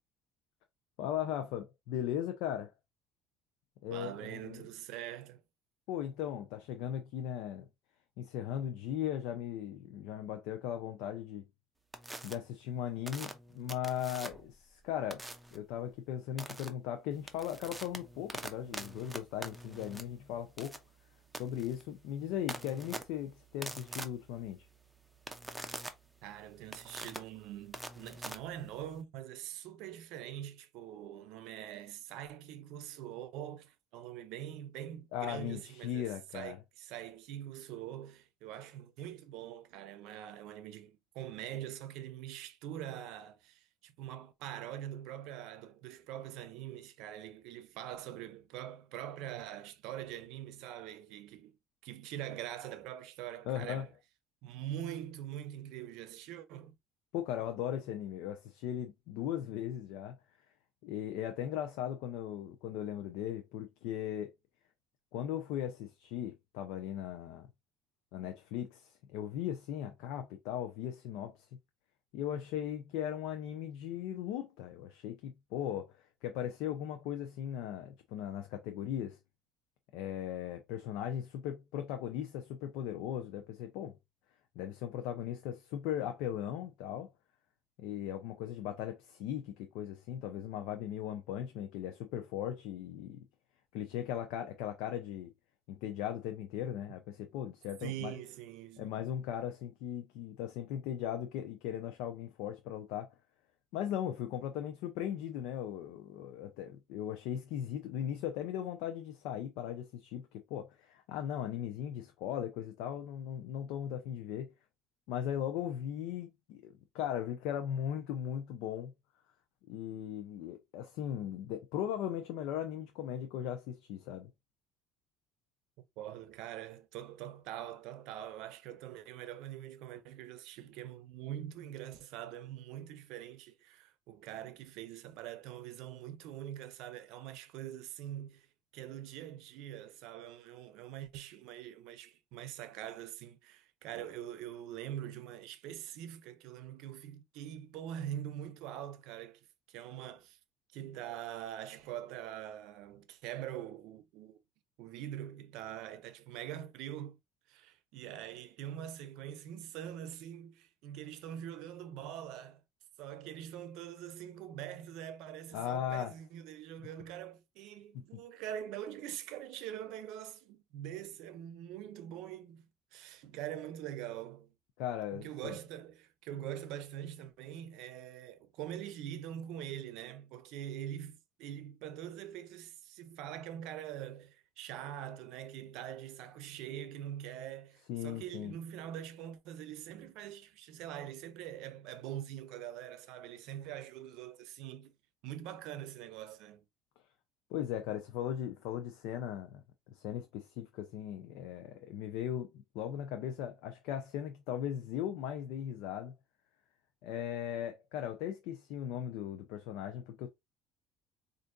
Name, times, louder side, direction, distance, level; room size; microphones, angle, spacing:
voice 1, 1.0-2.7 3.8-4.6 5.9-7.7 8.2-11.4 12.2-15.3 15.5-20.8 21.4-24.7 35.1-36.6 53.5-53.8 57.1-60.2 60.8-64.3 65.1-67.5 68.1-71.4 72.1-75.9 76.2-79.2 79.9-83.9 84.6-87.1 87.8-93.2 93.7-95.3 95.7-98.2 98.8-103.1 103.7-114.5 115.1-118.9 119.7-124.3 165.5-166.1 168.1-168.2 174.8-175.6 187.9-188.5 197.5-199.6 199.9-206.1 207.0-210.3, left 10 dB, 80° left, 0.5 m, -38 dB
voice 2, 3.9-5.4 26.2-51.6 51.8-53.9 54.4-56.7 97.8-99.1 126.0-138.5 138.7-150.4 150.7-154.4 154.8-157.2 157.5-162.6 163.0-172.7 172.9-174.5 175.1-194.9 195.2-196.6, right 11 dB, 80° right, 0.5 m, -44 dB
sound 1, 11.9-12.3 13.1-14.5 15.1-15.6 16.4-16.7 17.1-29.0, right 1 dB, 5° right, 0.6 m, -45 dB
4.4 x 2.5 x 2.6 m
cardioid pair, 110°, 0 cm